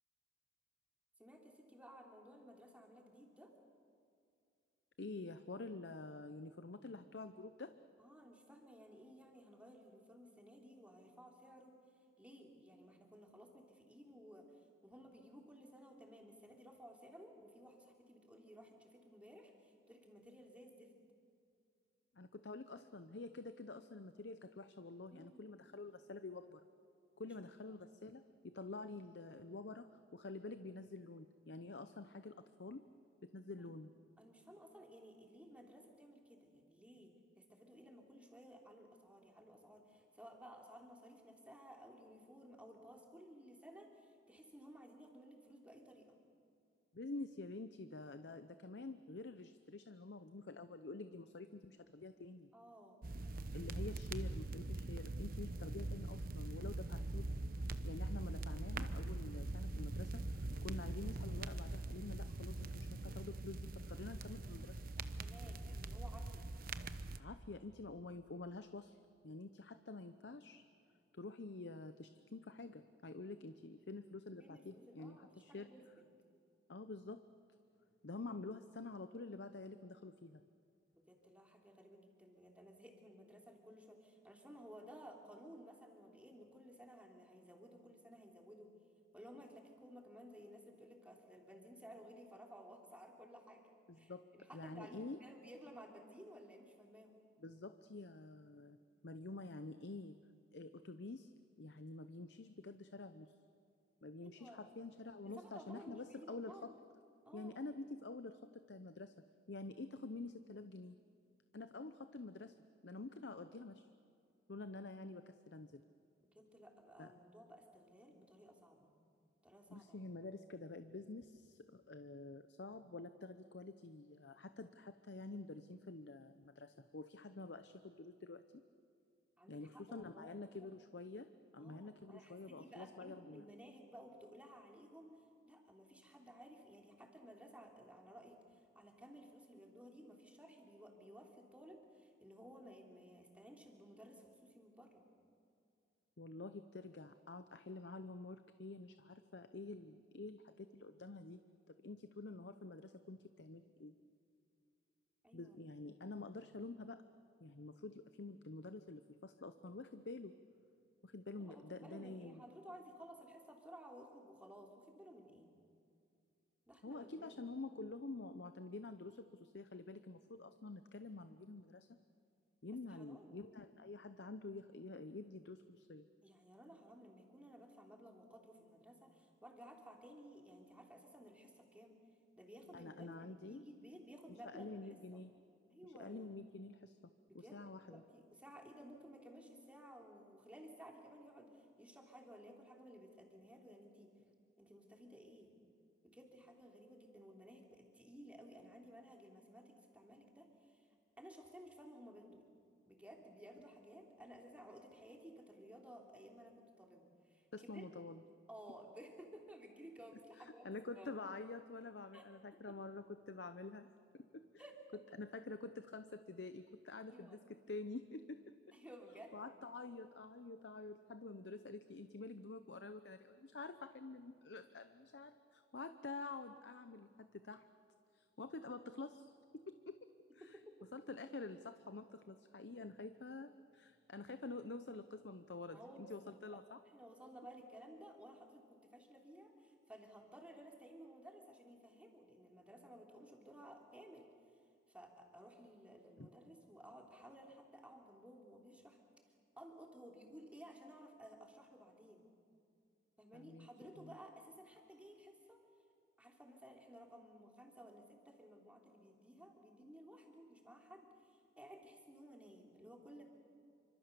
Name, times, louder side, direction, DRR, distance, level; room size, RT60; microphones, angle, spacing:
voice 1, 1.2-3.5 8.0-11.8 12.2-20.9 25.1-25.4 27.2-27.8 33.6-33.9 34.2-46.1 52.5-53.0 53.3-53.7 65.2-66.5 74.4-75.9 80.9-88.7 89.1-97.2 104.2-104.6 105.2-106.8 107.2-107.6 116.3-118.9 119.4-120.1 129.4-130.7 131.6-145.0 155.2-155.7 161.4-165.5 166.7-167.4 172.9-173.3 176.2-182.0 182.4-185.2 185.7-186.2 187.3-194.1 194.6-195.5 196.0-200.9 201.2-202.4 202.9-207.9 208.5-210.7 210.9-211.1 212.1-212.3 212.5-212.7 214.6-215.0 217.1-217.4 218.7-219.3 235.7-236.6 236.9-244.3 244.9-249.0 249.6-252.2 253.2-255.6 256.2-263.2, equal, 10° right, 0 dB, 3.3 m, -57 dB
voice 2, 5.0-7.7 22.1-26.7 27.2-32.8 33.2-33.9 46.9-52.5 53.5-57.4 57.8-64.8 67.2-70.6 71.1-75.7 76.7-77.2 78.0-80.4 93.9-94.2 94.5-95.2 97.4-98.8 99.0-100.2 100.5-101.3 101.6-103.3 104.0-106.7 107.3-109.1 109.5-111.0 111.5-112.5 112.8-113.9 114.5-115.8 117.0-117.1 119.7-128.4 129.5-133.5 146.2-151.4 151.7-154.0 155.3-157.0 157.4-160.3 161.0-162.4 166.8-171.9 172.6-176.0 182.7-183.6 184.3-185.3 185.8-187.0 187.3-188.0 207.5-208.2 210.4-214.5 215.1-218.4 219.3-227.7 228.1-230.0 230.3-230.6 230.9-236.8 246.2-246.3 253.3-253.7 254.0-254.2, left 3 dB, 70° left, 10 dB, 0.8 m, -49 dB
sound 1, 53.0-67.2, right 2 dB, 55° right, 0.9 m, -43 dB
28.0 x 25.5 x 6.9 m, 2.3 s
head